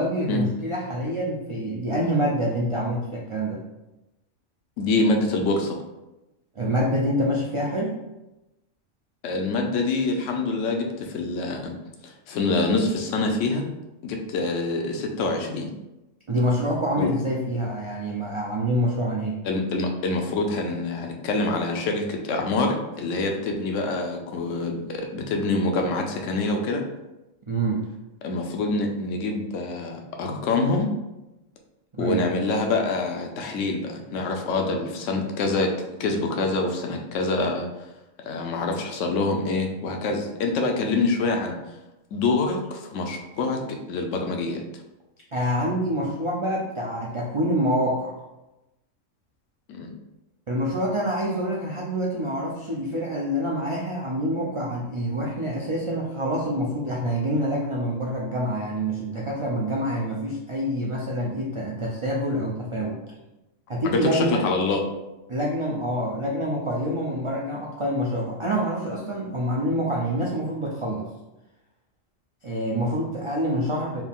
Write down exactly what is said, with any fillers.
بتواجه مشكلة حاليًا في دي أنهي مادة اللي أنت عملت فيها الكلام ده؟ دي مادة البورصة. المادة دي أنت ماشي فيها حلو؟ المادة دي الحمد لله جبت في ال في نصف السنة فيها جبت ستة وعشرين. دي مشروعكم عامل إزاي فيها؟ يعني ما- عاملين مشروع عن إيه؟ الم- المفروض هن هنتكلم على شركة أعمار اللي هي بتبني بقى كو- بتبني مجمعات سكنية وكده. امم المفروض ن- نجيب آه، أرقامهم أيوه. ونعمل لها بقى تحليل، بقى نعرف اه ده اللي في سنة كذا كسبوا كذا وفي سنة كذا آه، معرفش حصل لهم ايه وهكذا. انت بقى كلمني شوية عن دورك في مشروعك للبرمجيات. آه عندي مشروع بقى بتاع تكوين المواقع. مم. المشروع ده أنا عايز أقول لك لحد دلوقتي ما أعرفش الفرقة اللي أنا معاها عاملين موقع عن إيه، وإحنا أساسا خلاص المفروض إحنا هيجيلنا لجنة من بره الجامعة، يعني مش الدكاترة من الجامعة، يعني مفيش أي مثلا إيه ت- تساهل أو تفاوت. هتيجي حاجتك لجنة، شكلك على الله. لجنه اه لجنه مقيمه من بره الجامعه تقيم مشروعكم. انا ما اعرفش اصلا هم عاملين موقع ليه، الناس المفروض بتخلص، آه، المفروض في اقل من شهر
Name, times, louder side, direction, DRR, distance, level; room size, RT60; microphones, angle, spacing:
voice 1, 0.0-3.6 6.6-7.9 16.3-19.4 27.5-27.8 31.9-32.3 45.3-48.1 50.5-63.0 63.7-64.4 65.3-71.1 72.4-74.0, equal, 55° right, -4 dB, 0.3 m, -26 dB
voice 2, 4.8-5.8 9.2-11.8 12.0-13.6 14.0-15.7 17.0-17.1 19.4-26.8 28.2-30.9 32.0-35.7 36.0-37.9 38.3-41.6 42.1-44.6 49.7-49.9 63.8-64.8 66.1-66.2, left 3 dB, 70° left, 3 dB, 1.0 m, -26 dB
4.5 x 2.4 x 3.5 m, 0.98 s
omnidirectional pair, 1.4 m